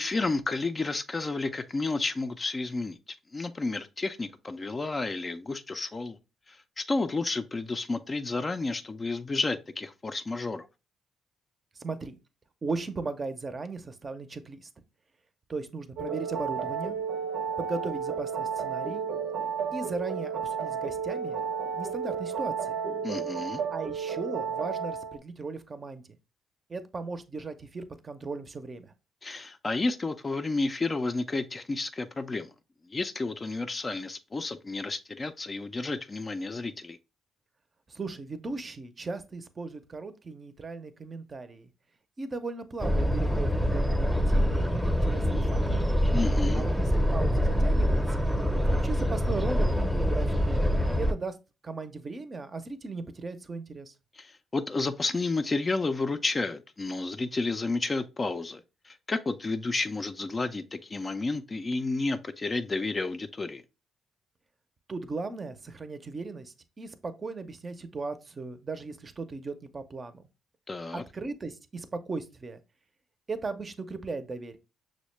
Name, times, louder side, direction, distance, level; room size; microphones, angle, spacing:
voice 1, 0.0-3.0 3.3-6.2 6.5-10.7 23.0-23.6 29.2-32.5 32.9-37.0 46.1-46.6 54.1-63.6 70.7-71.0, left 3 dB, 30° left, 0.3 m, -31 dB
voice 2, 11.8-12.1 12.6-14.7 15.5-17.0 17.6-19.1 19.7-21.4 21.8-22.8 23.7-26.2 26.7-28.9 37.9-41.7 42.2-45.8 46.5-48.3 48.7-50.6 51.0-51.4 51.6-53.9 64.9-70.3 70.9-72.6 73.3-74.6, right 3 dB, 35° right, 0.5 m, -37 dB
sound 1, 16.0-25.2, right 6 dB, 85° right, 0.6 m, -32 dB
Wind Farm Whistle, 42.8-51.1, equal, ahead, 0.7 m, -25 dB
6.1 x 2.1 x 3.1 m
cardioid pair, 90°, 0 cm